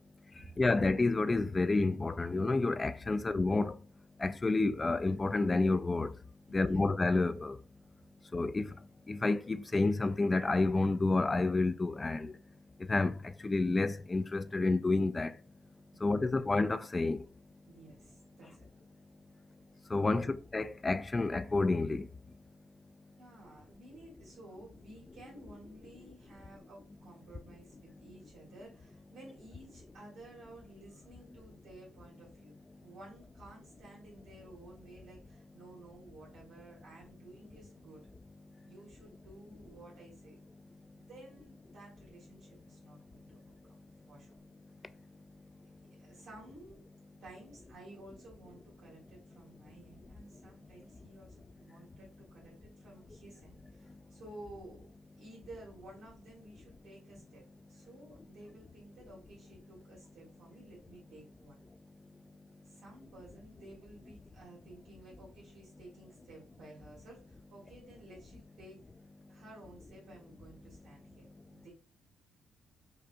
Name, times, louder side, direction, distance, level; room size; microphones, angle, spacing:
voice 1, 0.4-3.8 4.2-6.2 6.5-7.6 8.3-8.8 9.1-12.4 12.8-15.4 16.0-17.3 19.9-22.1, left 3 dB, 25° left, 0.3 m, -29 dB
voice 2, 6.5-6.9 15.9-16.4 17.7-18.7 20.0-20.3 23.2-38.0 38.7-40.6 41.0-43.8 44.1-44.3 46.0-46.8 47.2-54.9 55.2-61.6 62.7-68.8 69.3-71.7, right 2 dB, 65° right, 1.7 m, -54 dB
4.9 x 2.6 x 2.2 m
cardioid pair, 90°, 0 cm